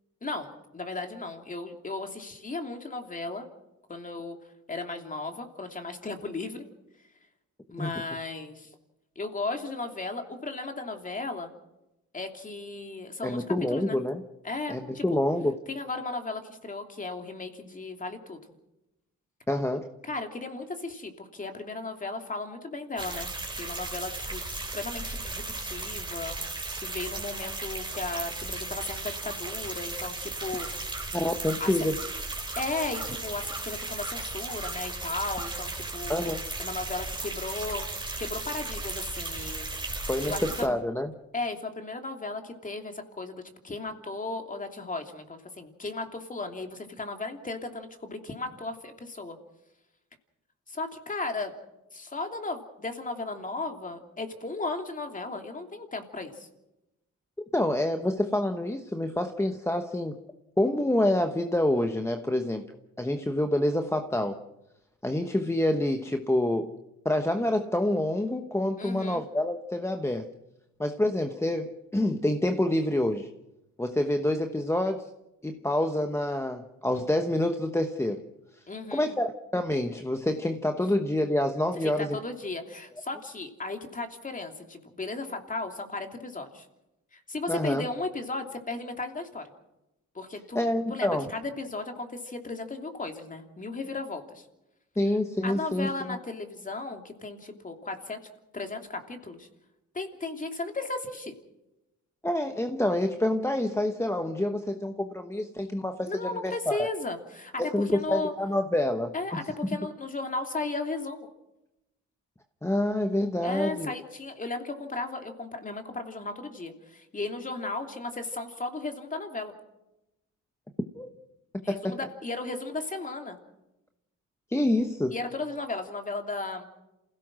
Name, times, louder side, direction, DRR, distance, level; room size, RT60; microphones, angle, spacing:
voice 1, 0.2-3.4 3.9-4.4 4.7-6.6 7.7-8.7 9.2-11.5 12.1-14.0 14.4-15.0 15.7-18.4 20.0-26.4 26.8-30.7 31.6-31.7 32.6-36.3 36.6-37.8 38.2-39.7 40.2-40.7 41.3-49.4 50.7-51.5 51.9-56.5 68.8-69.2 78.7-79.1 81.8-86.7 87.1-89.5 90.1-94.5 95.4-98.2 98.5-99.5 99.9-101.3 106.1-107.5 107.8-108.3 109.1-111.3 113.4-119.5 121.6-123.4 125.1-126.7, left 3 dB, 25° left, 5 dB, 2.9 m, -35 dB
voice 2, 13.2-14.2 14.7-15.6 19.5-19.9 31.1-32.0 36.1-36.4 40.1-41.1 57.5-60.2 60.6-62.6 63.0-64.4 65.0-66.8 67.0-70.3 70.8-73.3 73.8-75.1 75.4-78.3 78.9-82.2 87.5-87.9 90.5-91.3 95.0-96.2 102.2-106.9 107.6-109.1 112.6-113.9 120.9-121.1 121.7-122.0 124.5-125.2, left 1 dB, 10° left, 6 dB, 1.1 m, -27 dB
sound 1, 23.0-40.7, right 2 dB, 15° right, 3.6 m, -36 dB
27.5 x 16.5 x 6.3 m, 0.94 s
cardioid pair, 90°, 30 cm